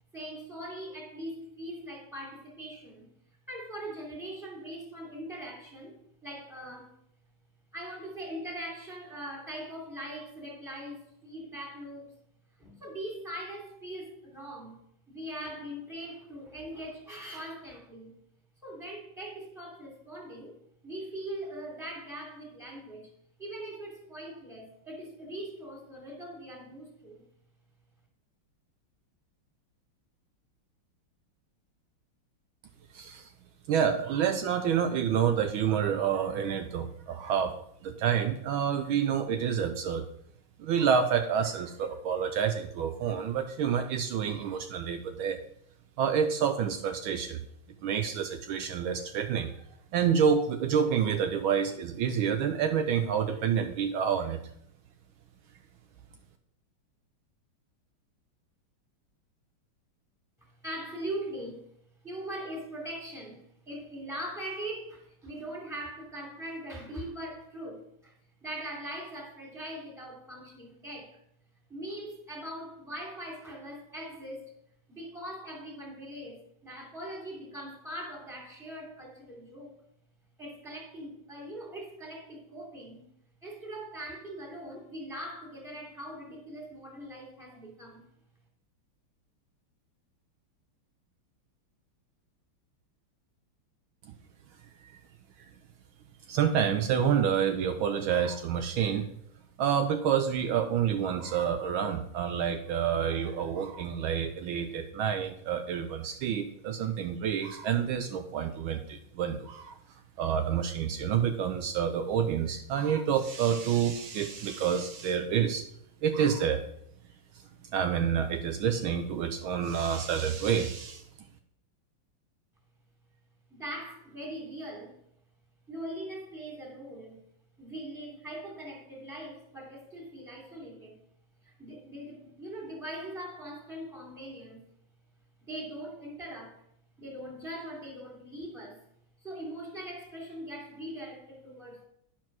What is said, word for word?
Saying sorry at least feels like participation. And for a generation raised on interaction, like uh, I want to say interaction uh, type of likes, replies, feedback loops. So these silence feels wrong. We are being trained to engage constantly. So when tech stops responding, we feel uh, that gap with language. Even if it's pointless, it is restores the rhythm we are used to. Yeah, let's not you know ignore the humor uh, in it though. Uh, half the time, uh, we know it is absurd. We laugh at ourselves for apologizing to a phone, but humor is doing emotional labor there. Uh, it softens frustration. It makes the situation less threatening. And joke, joking with a device is easier than admitting how dependent we are on it. Absolutely. Humor is protection. If we laugh at it, we don't have to confront the deeper truth that our lives are fragile without functioning tech. Memes about Wi Fi struggles exist because everyone relates. The apology becomes part of that shared cultural joke. It's collecting, uh, you know, it's collective coping. Instead of panicking alone, we laugh together at how ridiculous modern life has become. Sometimes I wonder if we apologize to machine uh, because we are only ones uh, around. Uh, like uh, you are working late, late at night, uh, everyone sleep, uh, something breaks, and there's no point to vent it. Vent to. Uh, the machines, you know, becomes uh, the audience, and you talk uh, to it because there is, it is there. I mean, uh, it is listening to its own uh, silent way. That's very real. Loneliness plays a role. We live hyper-connected lives but still feel isolated. The, the, you know, devices are constant companions. They don't interrupt, they don't judge, or they don't leave us. So emotional expression gets redirected towards.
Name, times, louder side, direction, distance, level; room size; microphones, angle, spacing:
voice 1, 0.1-3.1 3.5-6.0 6.2-6.9 7.7-12.2 12.6-14.8 15.1-18.1 18.6-20.5 20.8-23.1 23.4-27.3 60.6-61.7 62.0-68.1 68.4-71.2 71.7-74.5 74.9-79.7 80.4-83.0 83.4-88.1 123.5-125.0 125.7-127.2 127.6-131.0 131.4-134.6 135.4-136.6 137.0-138.8 139.2-141.8, right 1 dB, ahead, 2.4 m, -41 dB
voice 2, 32.9-33.3 33.7-37.5 37.8-40.0 40.6-45.4 46.0-47.4 47.8-49.5 49.9-54.4 94.1-94.2 96.3-99.1 99.6-109.7 110.2-115.6 116.0-116.6 117.7-121.0, right 8 dB, 75° right, 1.4 m, -28 dB
10.0 x 4.5 x 5.9 m
omnidirectional pair, 2.4 m